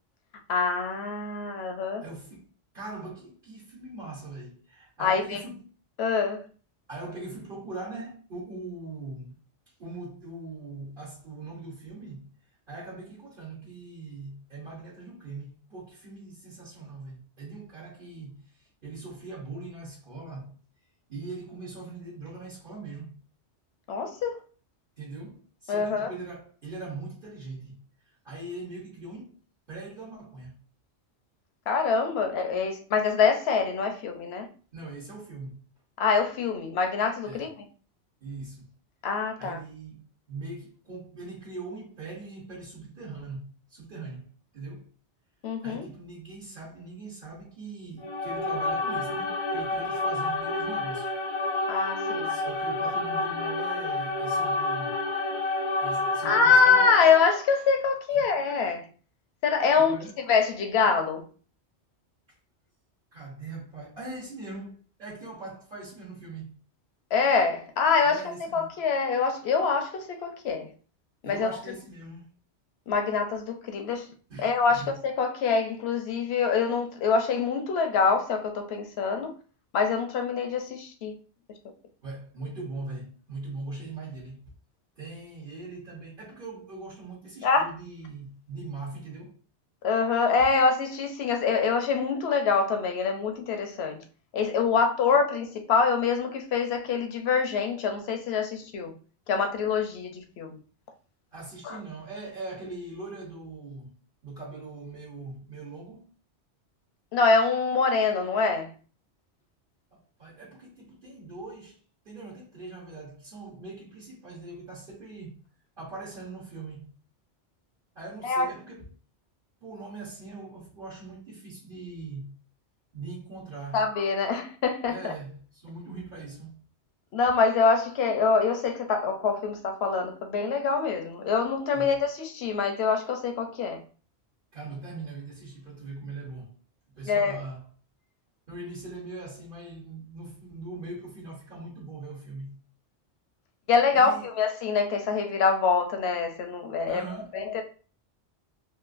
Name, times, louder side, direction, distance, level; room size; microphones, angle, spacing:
voice 1, 0.5-2.0 5.0-5.4 6.0-6.5 23.9-24.4 25.7-26.1 31.7-34.5 36.0-37.5 39.0-39.6 45.4-45.8 51.7-52.3 56.2-58.9 59.4-60.0 60.3-61.3 67.1-68.2 68.5-70.7 71.2-71.5 72.9-74.1 74.4-79.3 79.7-81.1 87.4-87.7 89.8-94.0 94.3-98.9 99.3-100.6 101.6-101.8 107.1-108.7 118.2-118.5 123.7-125.1 127.1-133.8 137.1-137.4 143.7-147.0 147.3-147.6, left 5 dB, 70° left, 0.8 m, -25 dB
voice 2, 2.0-2.5 2.7-5.6 6.9-9.4 9.7-12.3 12.7-20.6 21.1-23.2 25.0-29.4 29.7-30.5 32.5-32.7 34.7-35.6 37.2-37.5 38.2-38.7 39.4-44.9 45.6-51.1 52.2-55.0 55.8-56.8 58.1-58.2 59.7-60.1 63.1-66.6 68.0-68.7 71.2-72.3 74.3-74.9 82.0-84.4 85.0-89.4 101.3-104.0 104.2-106.1 109.9-111.8 112.0-115.4 115.8-117.0 117.9-118.9 119.6-122.3 122.9-123.8 124.9-126.7 131.7-132.0 134.5-136.6 136.9-137.6 138.5-142.6 143.9-144.3 146.9-147.4, right 3 dB, 50° right, 1.1 m, -41 dB
sound 1, 48.0-57.5, left 2 dB, 50° left, 0.3 m, -29 dB
2.9 x 2.4 x 2.4 m
omnidirectional pair, 1.2 m